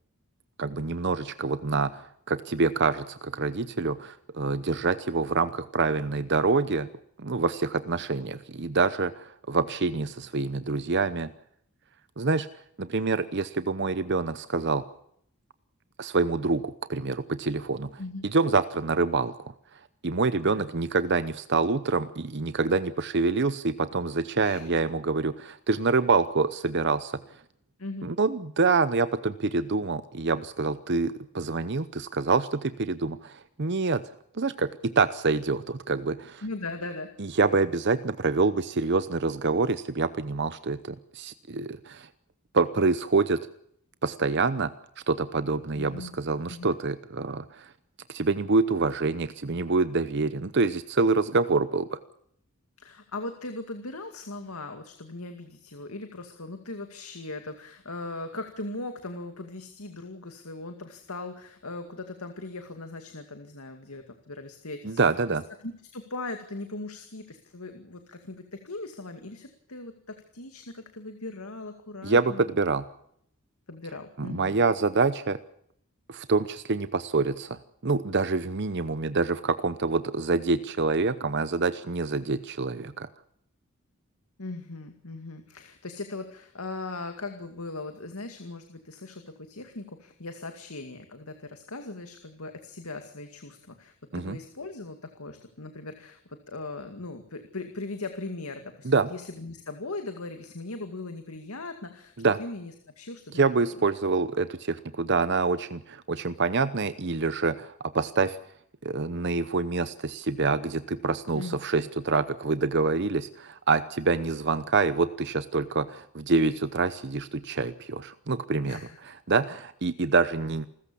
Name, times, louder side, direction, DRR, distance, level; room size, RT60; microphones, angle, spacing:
voice 1, 0.6-6.9 7.2-11.3 12.2-12.5 12.8-14.8 16.0-17.9 18.2-19.5 20.0-27.1 28.0-34.0 34.3-36.4 37.4-42.1 42.5-43.4 44.0-44.7 45.1-47.7 48.1-52.0 64.8-65.4 72.0-72.8 74.3-75.4 76.1-83.1 94.1-94.4 98.8-99.1 102.2-102.4 103.3-108.4 108.8-118.8 119.1-120.7, right 4 dB, 55° right, 13 dB, 0.8 m, -26 dB
voice 2, 36.4-37.1 45.8-46.1 46.5-46.7 52.8-65.0 65.6-72.4 73.7-74.6 84.4-102.1 102.4-103.7 111.3-111.9 118.6-119.0, left 2 dB, 90° left, 6 dB, 2.2 m, -39 dB
28.0 x 14.5 x 7.0 m, 0.70 s
head